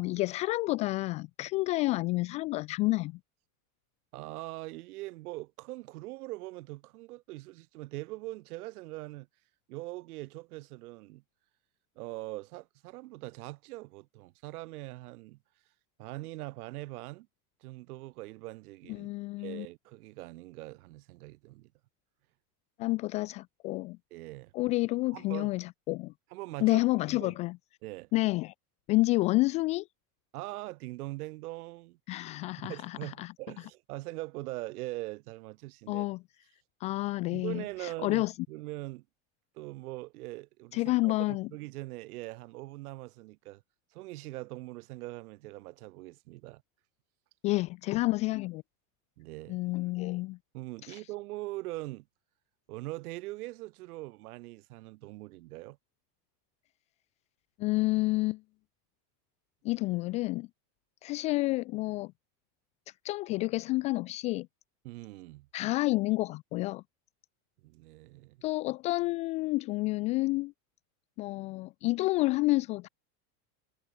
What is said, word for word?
이게 사람보다 큰가요? 아니면 사람보다 작나요? 아, 이게 뭐 큰 그룹으로 보면 더 큰 것도 있을 수 있지만 대부분 제가 생각하는 여기에 좁혀서는 어 사, 사람보다 작죠. 보통 사람의 한 반이나 반의 반 정도가 일반적인 음, 예, 크기가 아닌가 하는 생각이 듭니다. 사람보다 작고, 예, 꼬리로 한번 균형을 잡고. 한번 네, 한번 맞춰보시죠. 맞춰볼까요? 예, 네, 왠지 원숭이? 아, 딩동댕동. 아, 생각보다 예, 잘 맞추시네. 어, 아, 네. 이번에는 어려웠습니다. 그러면 또 뭐 예, 우리 제가 시간이 한번, 그러기 전에 예, 한 오 분 남았으니까 송희 씨가 동물을 생각하면 제가 맞춰보겠습니다. 예, 제가 한번 생각해볼게요. 네. 음, 음, 이 동물은 어느 대륙에서 주로 많이 사는 동물인가요? 음, 이 동물은 사실 뭐 특정 대륙에 상관없이 음, 다 있는 것 같고요. 네. 또 어떤 종류는 뭐 이동을 하면서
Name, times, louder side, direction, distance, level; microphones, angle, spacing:
voice 1, 0.0-3.2 18.9-19.7 22.8-24.0 24.5-26.1 26.6-27.6 28.1-28.5 28.9-29.9 32.1-33.3 35.9-36.2 36.8-38.3 40.7-41.5 47.4-48.6 49.5-50.4 50.9-51.0 57.6-58.4 59.6-60.5 61.0-62.1 63.0-64.5 65.5-66.8 68.4-70.5 71.2-72.9, left 21 dB, 15° left, 0.3 m, -29 dB
voice 2, 4.1-9.3 9.7-11.2 12.0-15.4 16.0-17.3 17.6-19.1 19.4-21.7 24.1-24.5 25.1-25.5 26.3-26.8 27.2-27.3 27.8-28.1 30.3-32.0 32.6-36.1 37.3-39.0 39.5-43.6 43.9-46.6 49.2-49.6 50.5-52.0 52.7-55.8 64.8-65.5 67.6-68.4, right 20 dB, 70° right, 2.1 m, -42 dB
supercardioid pair, 170°, 45 cm